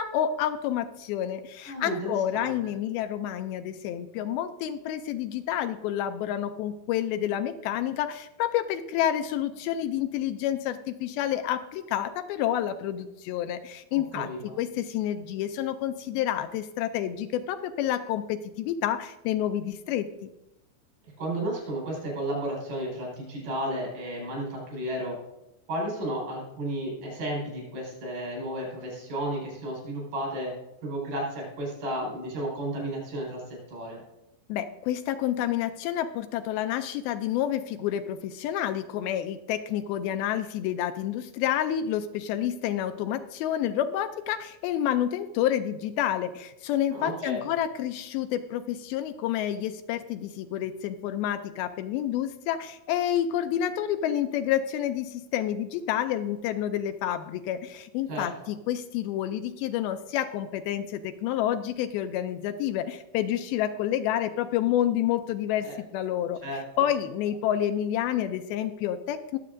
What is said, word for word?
o automazione. Ah, Ancora, in interessante. Emilia-Romagna, ad esempio, molte imprese digitali collaborano con quelle della meccanica proprio per creare soluzioni di intelligenza artificiale applicata però alla produzione. Ho Infatti, capito. queste sinergie sono considerate strategiche proprio per la competitività nei nuovi distretti. E quando nascono queste collaborazioni tra digitale e manifatturiero, quali sono alcuni esempi di queste nuove professioni che si sono sviluppate proprio grazie a questa, diciamo, contaminazione tra settori? Beh, questa contaminazione ha portato alla nascita di nuove figure professionali come il tecnico di analisi dei dati industriali, lo specialista in automazione, robotica e il manutentore digitale. Sono Ah, infatti okay. ancora cresciute professioni come gli esperti di sicurezza informatica per l'industria e i coordinatori per l'integrazione di sistemi digitali all'interno delle fabbriche. Certo. Infatti, questi ruoli richiedono sia competenze tecnologiche che organizzative per riuscire a collegare proprio mondi molto diversi Eh, tra loro. certo. Poi nei poli emiliani, ad esempio, tecnici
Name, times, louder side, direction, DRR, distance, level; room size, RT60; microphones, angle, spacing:
voice 1, 0.0-14.3 14.6-20.3 34.5-66.4 66.8-69.4, left 11 dB, 80° left, 9 dB, 2.3 m, -29 dB
voice 2, 1.7-2.5 13.9-14.6 21.2-25.2 25.7-30.5 30.8-34.0 46.9-47.4 58.1-58.3 65.6-65.8 66.4-66.9, right 1 dB, 75° right, -3 dB, 6.3 m, -33 dB
20.5 x 7.6 x 2.6 m, 0.92 s
omnidirectional pair, 4.5 m